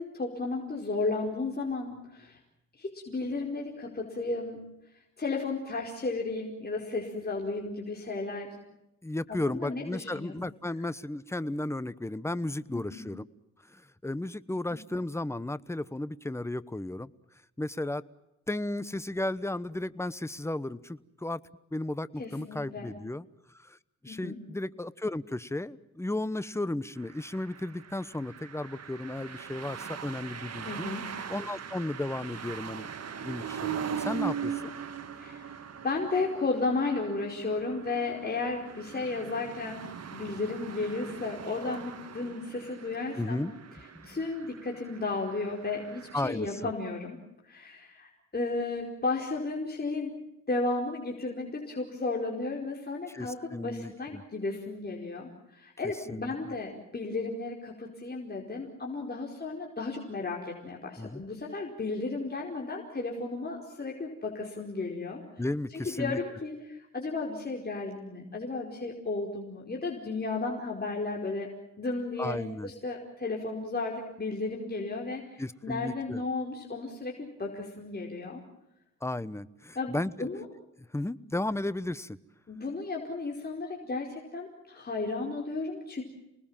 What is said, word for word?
Toplamakta zorlandığın zaman hiç bildirimleri kapatayım, telefonu ters çevireyim ya da sessize alayım gibi şeyler Yapıyorum. hakkında Bak, ne mesela bak, düşünüyorsun? ben mesela kendimden örnek vereyim. Ben müzikle Hı hı. uğraşıyorum. Eee, müzikle uğraştığım zamanlar telefonu bir kenarıya koyuyorum. Mesela "tıng" sesi geldiği anda direkt ben sessize alırım. Çünkü artık benim odak noktamı Kesinlikle. kaybediyor. Hı hı. Şey, direkt atıyorum köşeye, yoğunlaşıyorum işime. İşimi bitirdikten sonra tekrar bakıyorum eğer bir şey varsa, önemli bir Hı bilgi. hı. Ondan sonra devam ediyorum, hani, günlük işlerime. Sen ne yapıyorsun? Ben de kodlamayla uğraşıyorum ve eğer bir şey yazarken bildirim gelirse, oradan bir "dın" sesi Hı hı. duyarsam tüm dikkatim dağılıyor ve hiçbir şey Aynısı. yapamıyorum. Eee, başladığım şeyin devamını getirmekte çok zorlanıyorum ve sonra kalkıp başından Kesinlikle. gidesim geliyor. Evet, ben Kesinlikle. de bildirimleri kapatayım dedim ama daha sonra daha çok merak etmeye Hı hı. başladım. Bu sefer bildirim gelmeden telefonuma sürekli bakasım geliyor. Değil mi? Çünkü diyorum Kesinlikle. ki acaba bir şey geldi mi? Acaba bir şey oldu mu? Ya da dünyadan haberler böyle "dın" diye, Aynen. işte, telefonumuza artık bildirim geliyor ve nerede ne Kesinlikle. olmuş onu sürekli bakasım geliyor. Aynen. Ya, Bence bunu Hı hı. Devam edebilirsin. bunu yapan insanlara gerçekten hayran oluyorum çün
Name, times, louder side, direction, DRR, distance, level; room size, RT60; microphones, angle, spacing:
voice 1, 0.0-2.4 2.7-4.7 5.2-8.6 9.3-10.3 12.7-13.0 22.2-22.9 24.1-24.4 30.6-31.1 35.1-35.6 35.8-43.4 44.0-47.2 47.4-50.2 50.5-65.2 65.7-71.5 71.8-78.4 79.7-80.4 82.5-86.0, left 3 dB, 35° left, 0 dB, 4.8 m, -34 dB
voice 2, 9.0-13.2 13.7-17.1 17.6-18.0 18.5-21.4 21.7-23.3 23.5-23.8 24.0-30.9 31.3-32.9 33.2-34.6 43.1-43.5 43.9-44.1 46.1-46.7 53.1-54.2 56.1-56.5 61.0-61.2 65.4-66.2 72.2-72.7 75.4-76.2 79.0-80.3 80.8-82.2, left 2 dB, 10° left, 16 dB, 1.0 m, -34 dB
sound 1, 27.0-46.2, right 7 dB, 60° right, 2.1 m, -40 dB
29.5 x 20.0 x 7.4 m, 0.87 s
cardioid pair, 95°, 29 cm